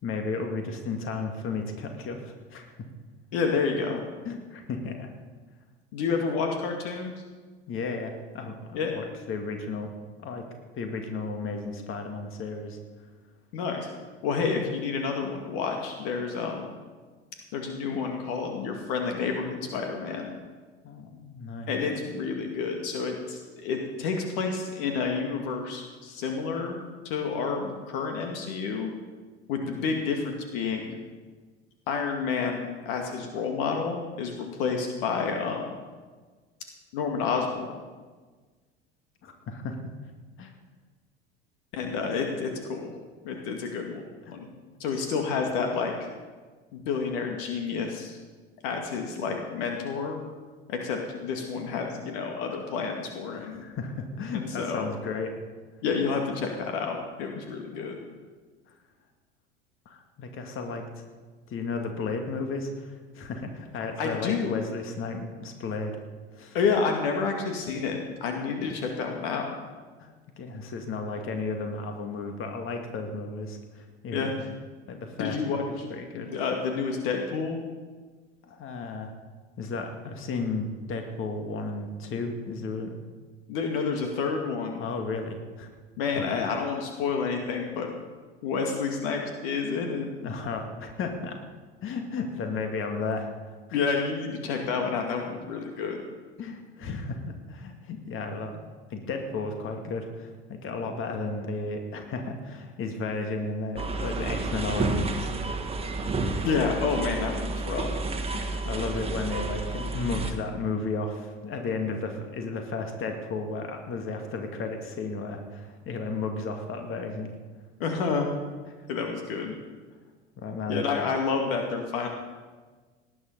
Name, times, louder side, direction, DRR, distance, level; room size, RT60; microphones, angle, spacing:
voice 1, 0.0-2.7 4.2-5.1 7.7-9.9 10.2-10.5 10.7-12.8 20.8-21.7 39.2-39.8 40.4-40.5 42.2-42.4 43.3-43.4 44.3-44.4 44.9-45.0 53.3-55.3 57.6-57.9 59.9-60.9 61.5-66.0 66.3-66.6 70.0-74.3 74.9-75.6 75.9-76.4 78.5-79.1 79.6-82.9 84.8-85.7 86.0-86.1 90.2-91.4 91.8-93.5 96.4-98.6 98.9-105.3 105.9-106.0 108.3-117.3 120.4-120.8, left 3 dB, 40° left, 4 dB, 2.3 m, -34 dB
voice 2, 3.3-4.0 5.9-7.1 8.7-8.9 13.5-13.9 14.2-16.7 17.5-20.3 21.7-26.8 27.0-28.9 29.5-31.0 31.9-35.8 36.9-37.8 41.7-42.9 43.2-44.0 44.3-44.5 44.8-46.1 46.7-48.2 48.6-50.2 50.7-53.6 54.3-54.9 55.8-58.0 64.0-64.5 66.5-69.5 74.1-74.3 75.2-75.9 76.2-77.6 83.5-84.8 86.0-87.9 88.4-90.1 93.7-96.0 106.4-107.9 117.8-118.3 118.9-119.6 120.7-122.1, left 5 dB, 60° left, 3 dB, 2.2 m, -29 dB
sound 1, 103.8-110.3, right 3 dB, 20° right, 1.7 m, -30 dB
19.0 x 9.9 x 5.5 m, 1.4 s
figure-of-eight pair, 75°, 32 cm